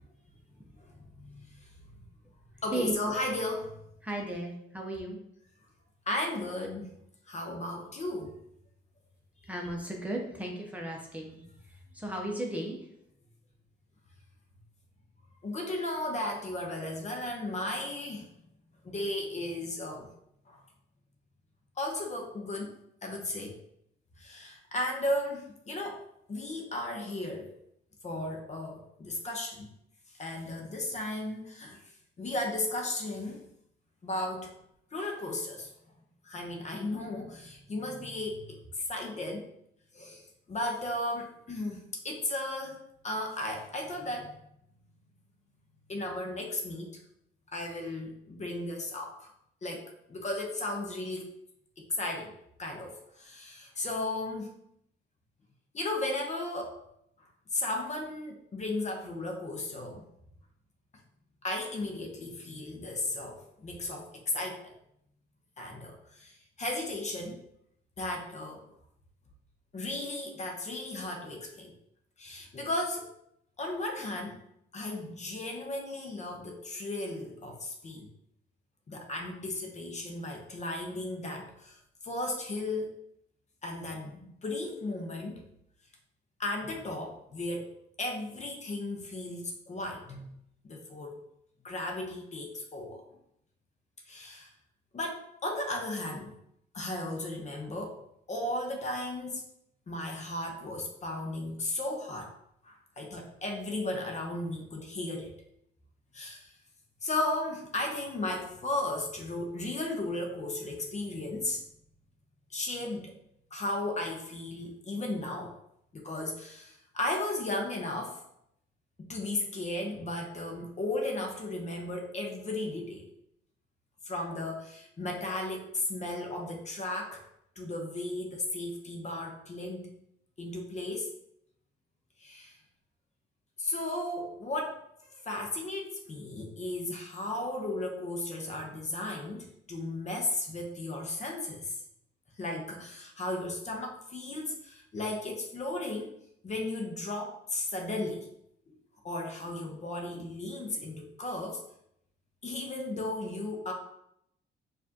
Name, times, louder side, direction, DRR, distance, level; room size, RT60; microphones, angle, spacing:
voice 1, 0.8-1.7 2.6-3.7 6.1-6.9 7.3-8.4 15.4-18.3 18.8-20.1 20.5-20.6 21.8-22.8 23.0-23.5 24.2-27.5 28.0-29.7 30.1-31.8 32.2-33.4 34.0-34.5 34.9-35.7 36.2-39.5 39.9-44.4 45.9-47.0 47.5-49.3 49.6-51.4 51.8-52.3 52.6-54.5 55.7-56.8 57.5-60.0 61.4-64.7 65.6-67.4 68.0-68.7 69.7-71.7 72.2-73.1 73.6-74.4 74.7-78.1 78.9-83.0 83.6-85.4 86.4-87.7 88.0-90.3 90.6-91.2 91.6-93.1 94.1-94.5 94.9-96.3 96.7-99.5 99.9-102.3 102.6-105.4 106.1-106.5 107.0-111.6 112.5-113.1 113.5-115.6 115.9-118.2 119.0-123.1 124.1-127.2 127.6-130.0 130.4-131.1 132.2-132.6 133.6-141.8 142.4-146.2 146.4-148.3 148.7-148.8 149.0-151.6 152.4-153.7, left 2 dB, 35° left, 2 dB, 0.7 m, -35 dB
voice 2, 4.0-5.2 9.5-11.4 11.9-12.9, right 1 dB, 5° right, -1 dB, 0.7 m, -35 dB
4.7 x 2.5 x 2.8 m, 0.75 s
cardioid pair, 90°, 20 cm